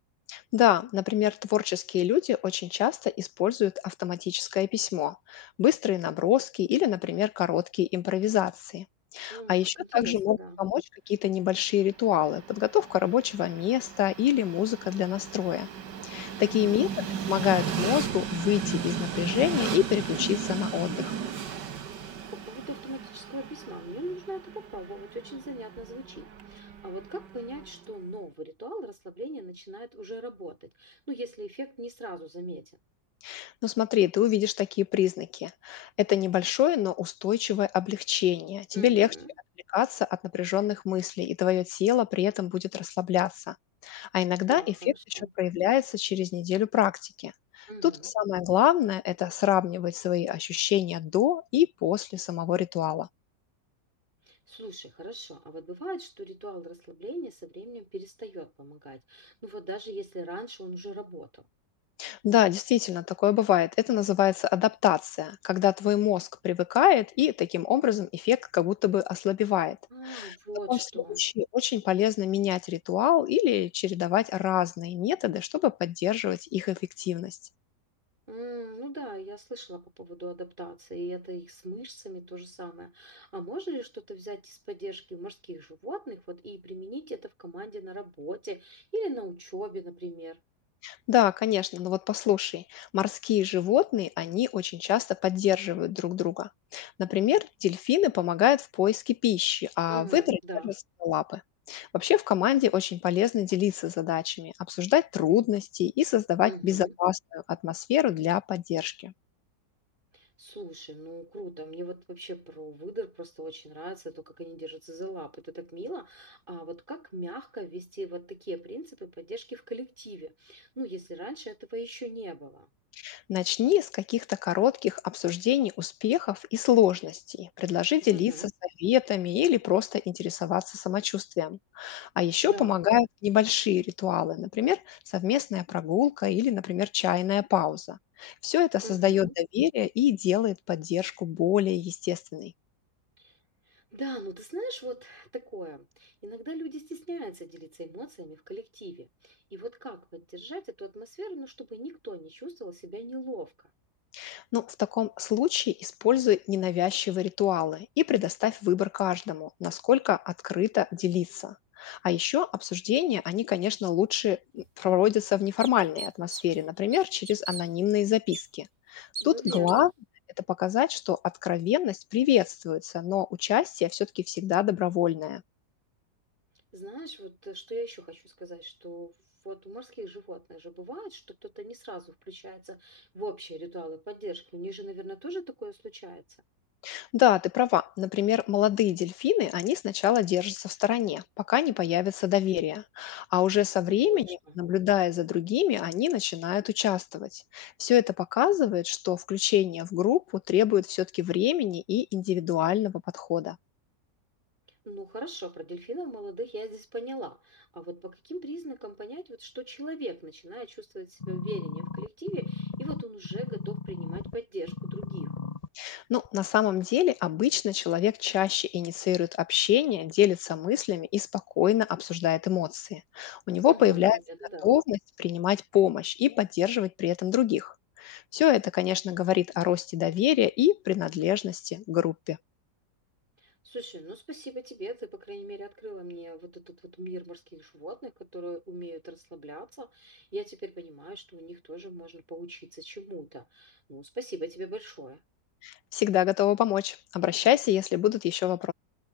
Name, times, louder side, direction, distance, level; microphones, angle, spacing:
voice 1, 0.3-8.8 9.1-15.7 16.0-21.1 33.2-39.2 39.7-43.6 43.8-44.7 45.1-47.3 47.6-53.1 62.0-69.8 70.0-70.3 70.7-77.4 90.8-100.7 101.0-101.4 101.7-109.1 123.0-128.5 128.8-142.5 154.1-168.7 168.9-169.9 170.5-175.4 186.8-203.6 215.8-224.2 224.6-232.4 245.6-248.7, left 13 dB, 80° left, 1.5 m, -26 dB
voice 2, 9.3-10.6 16.4-16.9 22.3-32.7 38.7-39.3 44.4-45.3 47.7-48.1 54.3-61.5 69.9-71.2 78.3-90.4 99.9-100.7 106.4-107.0 110.1-122.7 128.1-128.5 132.4-132.8 138.8-139.3 143.2-143.3 143.7-153.5 169.2-169.9 176.7-179.1 179.5-186.2 193.9-194.5 204.9-215.3 223.7-224.7 233.4-245.2, right 1 dB, 25° right, 6.9 m, -40 dB
Train, 11.8-27.9, right 8 dB, 75° right, 2.2 m, -36 dB
sound 1, 164.6-164.7 165.2-165.3 165.6-166.6 166.9-167.6 168.3-168.4 169.2-169.8, right 4 dB, 45° right, 2.5 m, -37 dB
sound 2, 211.2-214.4 214.7-215.7 216.2-216.3, left 5 dB, 30° left, 0.7 m, -35 dB
omnidirectional pair, 1.9 m